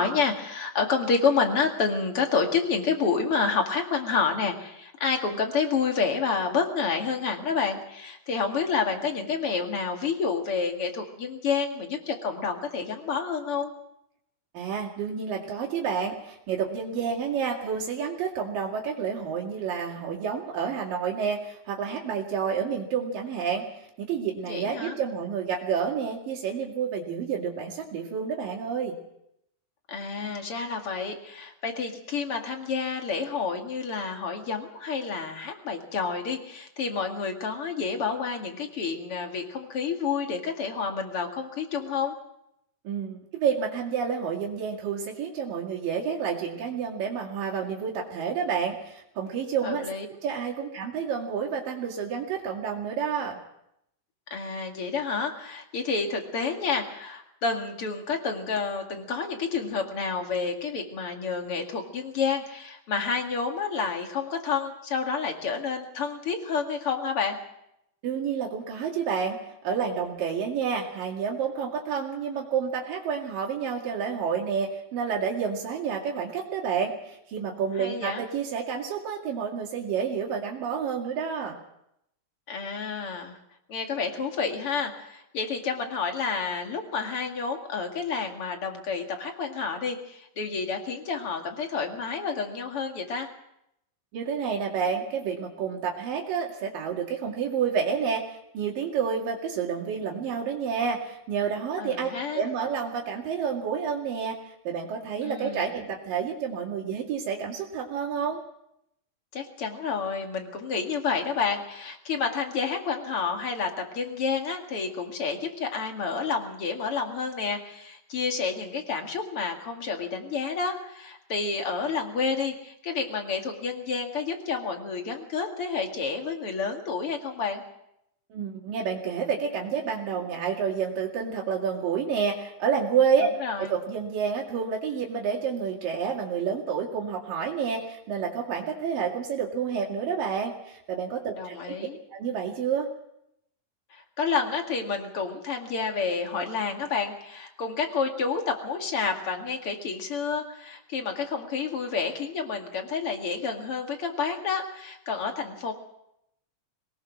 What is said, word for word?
Hỏi nha, ở công ty của mình á, từng có tổ chức những cái buổi mà học hát quan họ nè, ai cũng cảm thấy vui vẻ và bớt ngại hơn hẳn đó bạn. Thì không biết là bạn có những cái mẹo nào ví dụ về nghệ thuật dân gian mà giúp cho cộng đồng có thể gắn bó hơn không? À, đương nhiên là có chứ bạn. Nghệ thuật dân gian á nha, thường sẽ gắn kết cộng đồng qua các lễ hội như là hội gióng ở Hà Nội nè, hoặc là hát bài chòi ở miền Trung chẳng hạn. Những cái dịp này Vậy á, giúp hả? cho mọi người gặp gỡ nè, chia sẻ niềm vui và giữ gìn được bản sắc địa phương đó bạn ơi. À, ra là vậy. Vậy thì khi mà tham gia lễ hội như là hội gióng hay là hát bài chòi đi, thì mọi người có dễ bỏ qua những cái chuyện à, việc không khí vui để có thể hòa mình vào không khí chung không? Ừm, cái việc mà tham gia lễ hội dân gian thường sẽ khiến cho mọi người dễ gác lại chuyện cá nhân để mà hòa vào niềm vui tập thể đó bạn. Không khí chung Hợp á, sẽ lý. giúp cho ai cũng cảm thấy gần gũi và tăng được sự gắn kết cộng đồng nữa đó. À, vậy đó hả? Vậy thì thực tế nha, từng trường có từng, ờ, từng có những cái trường hợp nào về cái việc mà nhờ nghệ thuật dân gian mà hai nhóm á lại không có thân, sau đó lại trở nên thân thiết hơn hay không hả bạn? Đương nhiên là cũng có chứ bạn. Ở làng Đồng Kỵ á nha, hai nhóm vốn không có thân nhưng mà cùng tập hát quan họ với nhau cho lễ hội nè, nên là để dần xóa nhòa cái khoảng cách đó bạn. Khi mà cùng luyện Hay tập và vậy? chia sẻ cảm xúc á, thì mọi người sẽ dễ hiểu và gắn bó hơn nữa đó. À, nghe có vẻ thú vị ha. Vậy thì cho mình hỏi là lúc mà hai nhóm ở cái làng mà Đồng Kỵ tập hát quan họ đi, điều gì đã khiến cho họ cảm thấy thoải mái và gần nhau hơn vậy ta? Như thế này nè bạn, cái việc mà cùng tập hát á, sẽ tạo được cái không khí vui vẻ nè, nhiều tiếng cười và cái sự động viên lẫn nhau đó nha. Nhờ đó thì Ừ ai cũng ha. dễ mở lòng và cảm thấy gần gũi hơn nè. Vậy bạn có thấy là cái trải nghiệm Ừm. tập thể giúp cho mọi người dễ chia sẻ cảm xúc thật hơn không? Chắc chắn rồi, mình cũng nghĩ như vậy đó bạn. Khi mà tham gia hát quan họ hay là tập dân gian á, thì cũng sẽ giúp cho ai mở lòng, dễ mở lòng hơn nè. Chia sẻ những cái cảm xúc mà không sợ bị đánh giá đó. Thì ở làng quê đi, cái việc mà nghệ thuật dân gian có giúp cho mọi người gắn kết thế hệ trẻ với người lớn tuổi hay không bạn? Ừm, nghe bạn kể về cái cảm giác ban đầu ngại rồi dần tự tin thật là gần gũi nè. Ở làng quê á, Đúng nghệ rồi. thuật dân gian á, thường là cái dịp mà để cho người trẻ và người lớn tuổi cùng học hỏi nè, nên là có khoảng cách thế hệ cũng sẽ được thu hẹp nữa đó bạn. Và bạn có từng Đồng trải nghiệm ý. như vậy chưa? Có lần á, thì mình cũng tham gia về hội làng á bạn, cùng các cô chú tập múa sạp và nghe kể chuyện xưa. Khi mà cái không khí vui vẻ khiến cho mình cảm thấy là dễ gần hơn với các bác đó. Còn ở thành phố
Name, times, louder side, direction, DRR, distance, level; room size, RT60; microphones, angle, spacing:
voice 1, 0.0-13.7 24.5-25.0 29.9-42.1 49.6-50.1 54.3-67.4 77.8-78.2 82.5-83.4 83.7-93.3 101.8-102.4 105.2-105.7 109.3-127.6 133.4-133.7 141.4-142.0 143.9-155.7, left 5 dB, 45° left, 4 dB, 2.8 m, -29 dB
voice 2, 14.5-23.7 24.0-29.0 42.9-49.8 50.2-53.4 68.0-81.6 94.1-108.4 128.3-133.3 133.6-141.7 142.1-142.9, right 6 dB, 85° right, -3 dB, 4.0 m, -29 dB
22.5 x 19.0 x 6.2 m, 0.79 s
omnidirectional pair, 3.8 m